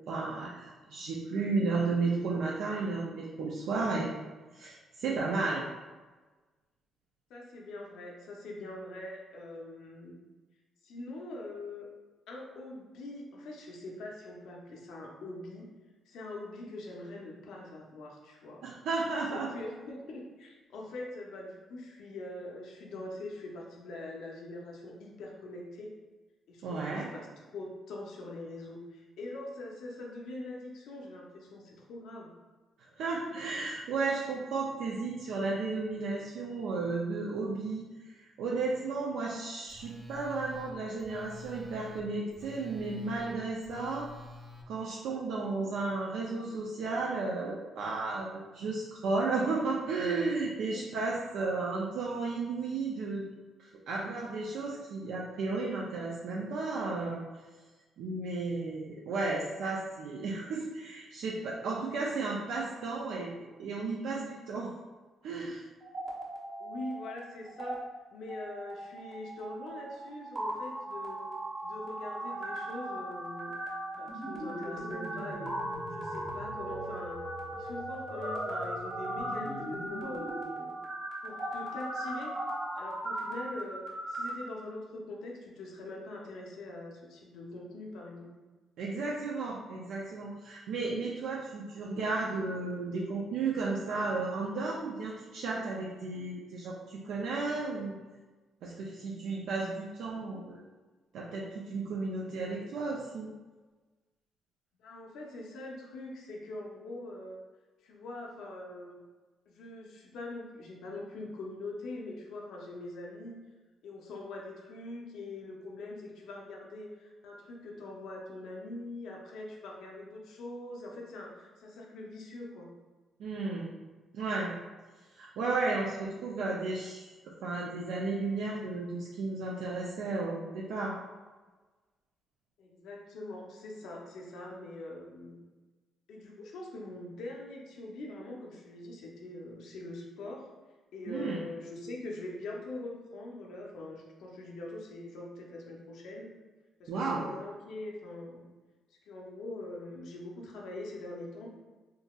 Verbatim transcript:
Enfin, j'ai plus une heure de métro le matin, une heure de métro le soir et c'est pas mal. Ça, c'est bien vrai. Ça, c'est bien vrai. Euh, Sinon, euh, un hobby, en fait, je sais pas si on peut appeler ça un hobby. C'est un hobby que j'aimerais ne pas avoir, tu vois. C'est que, en fait, bah, du coup, je suis, euh, je suis dans, tu sais, je fais partie de la, la génération hyper connectée. Et je trouve que je Ouais. passe trop de temps sur les réseaux. Et genre, ça, ça, ça devient une addiction, j'ai l'impression. C'est trop grave. Ouais, je comprends que tu hésites sur la dénomination euh, de hobby. Honnêtement, moi, je suis pas vraiment de la génération hyper connectée, mais malgré ça, quand je tombe dans un réseau social, euh, bah, euh, je scrolle et je passe euh, un temps inouï de à voir des choses qui, a priori, m'intéressent même pas. euh. Mais ouais, ça, c'est, je sais pas. En tout cas, c'est un passe-temps et, et on y passe du temps. Oui, voilà, c'est ça. Mais euh, je suis, je te rejoins là-dessus sur le fait de, de regarder des choses euh, bah, qui nous intéressent même pas et je sais pas comment. Enfin, ils sont forts quand même. Enfin, ils ont des mécanismes pour euh, pour te captiver, alors qu'au final, euh, si c'était dans un autre contexte, tu te serais même pas intéressé à ce type de contenu, par exemple. Exactement, exactement. Mais, mais toi, tu, tu regardes euh, des contenus comme ça, euh, random, ou bien tu chattes avec des, des gens que tu connais, ou parce que si tu y passes du temps, tu as peut-être toute une communauté avec toi aussi. Bah, en fait, c'est ça le truc, c'est que en gros, euh, tu vois, enfin, euh, je, je suis pas non plus, j'ai pas non plus une communauté, mais tu vois, enfin, j'ai mes amis et on s'envoie des trucs et le problème, c'est que tu vas regarder un truc que t'envoies à ton ami, après tu vas regarder d'autres choses, et en fait, c'est un, c'est un cercle vicieux, quoi. Hmm. Ouais. Ouais, ouais, on se retrouve à des, ch- enfin, à des années-lumière de, de ce qui nous intéressait au, au départ. Exactement, c'est ça, c'est ça, mais euh, et du coup, je pense que mon dernier petit hobby, vraiment, comme je te l'ai dit, c'était euh, c'est le sport. Et Hmm. euh, je sais que je vais bientôt reprendre là. Enfin, je- quand je te dis bientôt, c'est genre peut-être la semaine prochaine. Parce que ça Waouh. me manquait. Enfin, parce qu'en gros, euh, j'ai beaucoup travaillé ces derniers temps.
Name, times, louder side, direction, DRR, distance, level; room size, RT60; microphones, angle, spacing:
voice 1, 0.1-4.1 4.5-5.6 18.6-19.5 26.6-27.1 33.0-44.1 44.7-53.2 53.6-57.2 58.0-64.7 65.2-65.6 88.8-98.0 98.6-100.6 101.1-103.3 123.2-123.7 124.1-124.6 125.2-127.1 127.4-131.0 141.1-141.4 146.9-147.2, right 3 dB, 80° right, -3 dB, 0.4 m, -33 dB
voice 2, 7.3-10.2 10.8-11.9 12.3-15.7 16.1-18.6 19.3-25.9 26.5-27.3 27.5-32.3 50.7-50.8 66.6-67.8 68.1-71.2 71.6-73.6 73.9-75.5 75.9-77.2 77.5-80.7 81.2-82.3 82.7-83.8 84.1-88.3 104.8-107.4 107.8-109.0 109.5-113.4 113.8-122.7 132.6-135.4 136.1-140.5 140.9-146.3 146.8-148.4 149.0-151.5, left 2 dB, 80° left, -1 dB, 0.6 m, -43 dB
Telephone, 39.7-44.7, equal, 15° right, 0.5 m, -48 dB
sound 1, 65.8-67.2 67.5-67.7 68.3-84.3, right 1 dB, 40° right, 0.9 m, -38 dB
3.9 x 2.6 x 2.3 m, 1.3 s
cardioid pair, 90°, 0 cm